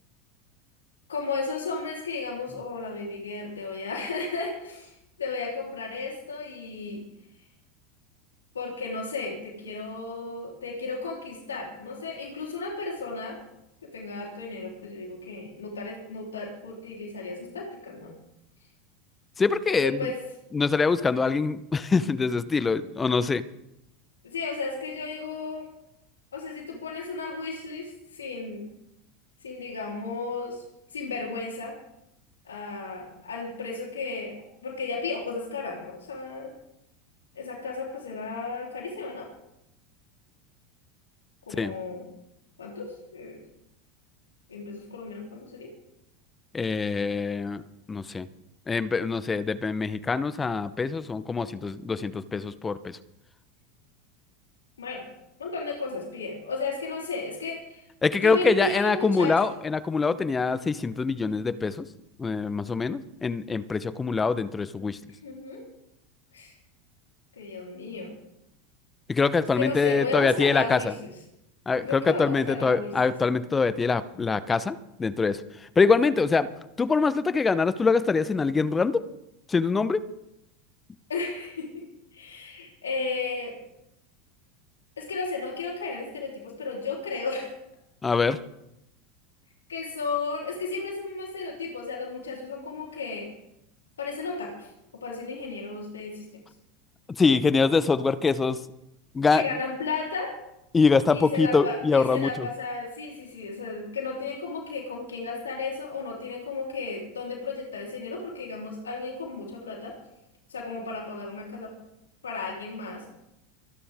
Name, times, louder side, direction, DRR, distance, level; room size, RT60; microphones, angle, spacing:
voice 1, 1.1-7.0 8.5-13.4 13.8-18.2 19.7-20.2 24.2-25.7 26.3-28.7 29.4-30.6 30.9-31.8 32.4-34.3 34.6-36.5 37.3-39.3 41.5-42.0 42.6-43.4 44.5-45.7 54.8-55.0 55.4-57.8 58.2-59.5 65.2-65.6 66.3-66.5 67.4-68.1 69.5-71.1 71.8-73.1 81.1-81.8 82.1-83.6 85.0-87.5 89.7-93.3 94.0-94.7 95.0-96.3 99.3-100.3 101.1-109.9 110.5-111.7 112.2-113.0, left 4 dB, 90° left, -1 dB, 3.7 m, -34 dB
voice 2, 19.4-20.0 20.5-23.4 41.5-41.7 46.5-47.6 47.9-48.3 48.7-53.0 58.0-61.9 62.2-65.0 69.1-70.9 71.7-75.4 75.8-76.5 76.8-79.0 79.5-80.0 88.0-88.4 97.1-98.6 99.1-99.4 100.7-102.5, left 4 dB, 20° left, 14 dB, 0.9 m, -24 dB
25.5 x 11.0 x 3.7 m, 0.83 s
hypercardioid pair, 90°, 0 cm